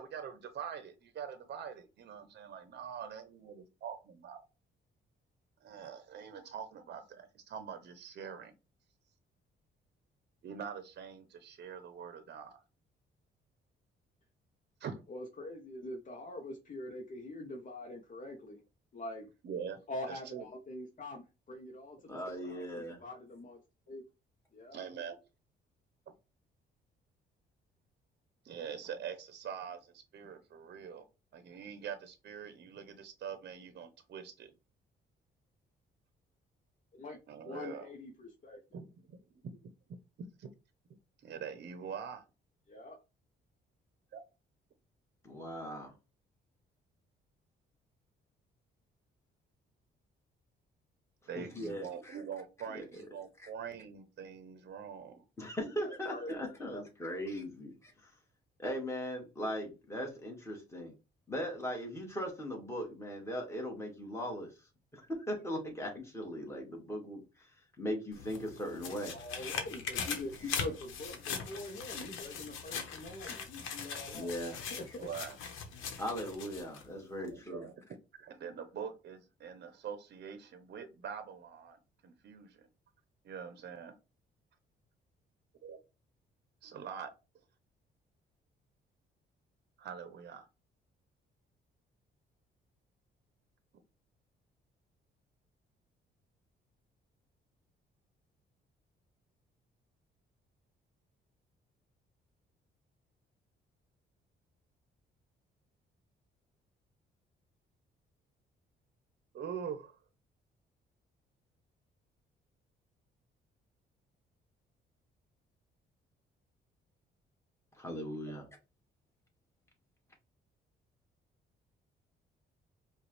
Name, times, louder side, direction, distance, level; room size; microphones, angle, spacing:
voice 1, 0.0-4.4 5.6-8.5 10.4-12.6 14.8-15.0 19.4-19.8 20.0-20.5 24.7-25.2 26.1-26.2 28.4-31.1 31.3-34.5 37.3-37.9 38.7-39.4 40.4-40.5 41.2-42.2 44.1-44.2 51.3-55.2 70.6-70.7 75.0-75.4 77.2-77.7 78.2-82.7 83.2-83.9 85.6-85.8 86.6-87.1 89.8-90.4 109.3-110.0, right 7 dB, 55° right, 0.7 m, -44 dB
voice 2, 15.1-18.6 18.9-19.3 19.9-23.6 23.9-24.0 24.5-24.8 37.0-37.2 37.4-38.6 42.7-43.0 55.8-56.3 56.7-56.8 69.1-74.3 74.7-74.8, left 2 dB, 40° left, 0.8 m, -44 dB
voice 3, 22.1-23.0 45.2-45.9 51.3-52.2 53.4-53.5 55.4-58.1 58.6-60.9 61.3-64.5 64.9-67.5 67.8-69.2 74.1-74.8 76.0-77.7 117.8-118.5, equal, 15° left, 1.7 m, -39 dB
sound 1, 68.1-76.9 77.3-77.4, left 6 dB, 90° left, 0.9 m, -41 dB
4.9 x 2.3 x 3.2 m
cardioid pair, 90°, 20 cm